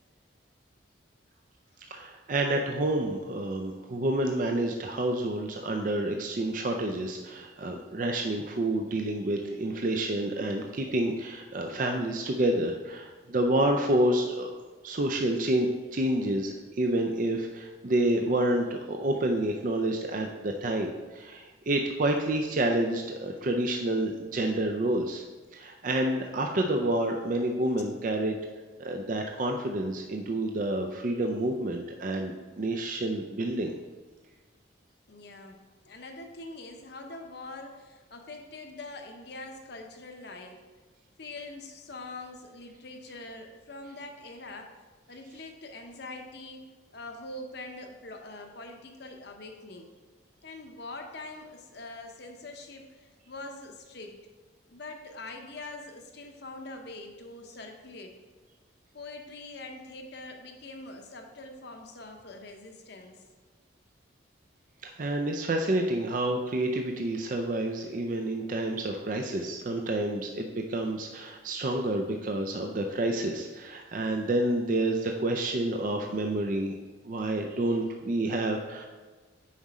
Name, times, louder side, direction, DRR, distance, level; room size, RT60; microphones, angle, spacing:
voice 1, 1.9-14.5 14.8-25.2 25.5-28.4 28.8-33.7 64.8-76.8 77.0-78.9, right 1 dB, 45° right, 3 dB, 0.4 m, -29 dB
voice 2, 35.1-40.6 41.2-44.7 45.1-49.9 50.4-54.2 54.7-58.2 58.9-63.2, left 2 dB, 55° left, 4 dB, 0.8 m, -44 dB
7.3 x 4.9 x 4.2 m, 1.3 s
head